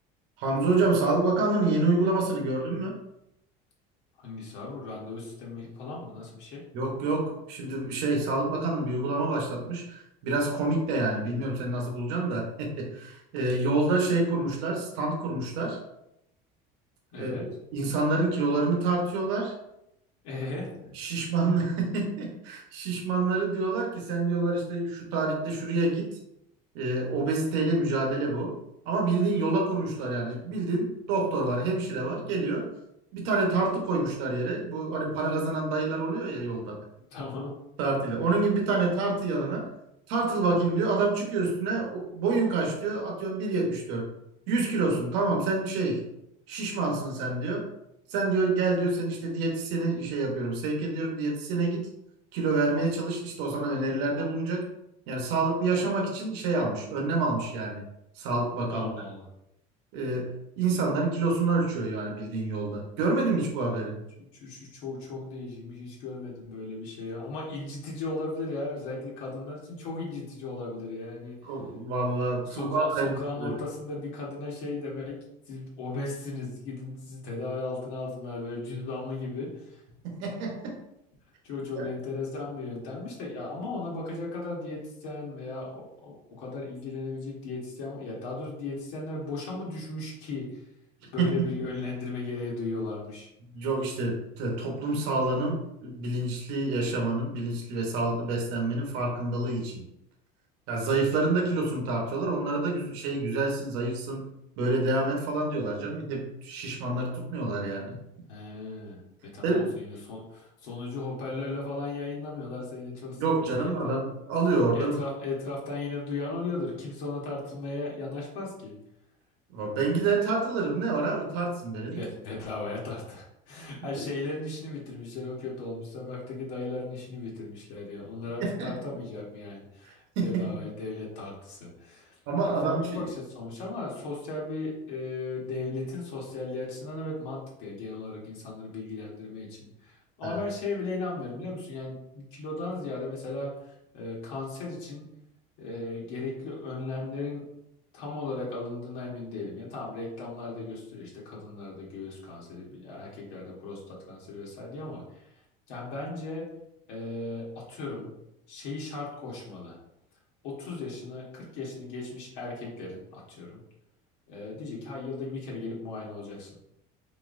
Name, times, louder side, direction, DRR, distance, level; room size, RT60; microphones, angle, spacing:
voice 1, 0.4-2.9 6.7-15.8 17.1-17.4 17.7-19.6 20.9-26.2 26.7-28.6 28.8-32.7 33.1-36.8 37.8-39.7 40.1-44.1 44.5-46.0 46.5-47.7 48.1-51.9 52.3-54.7 55.1-57.8 58.1-58.9 59.9-63.9 71.4-73.5 80.0-80.8 81.7-81.9 91.2-91.5 93.5-99.8 100.7-104.3 104.6-108.0 109.4-109.7 113.2-114.9 119.5-122.1 128.4-128.7 130.3-130.5 132.3-133.0 140.2-140.4, right 3 dB, 60° right, 0 dB, 1.1 m, -27 dB
voice 2, 4.2-6.7 17.1-17.6 20.2-21.2 37.1-37.6 58.7-59.2 64.2-71.5 72.4-79.8 81.4-90.7 91.1-93.3 108.3-114.0 114.7-118.8 122.0-132.1 132.4-145.1 145.6-147.6 147.9-155.4 155.7-156.5 156.9-158.1 158.5-159.8 160.4-163.6 164.3-166.5, left 3 dB, 65° left, -4 dB, 1.3 m, -36 dB
4.1 x 4.0 x 2.6 m, 0.83 s
cardioid pair, 175°, 20 cm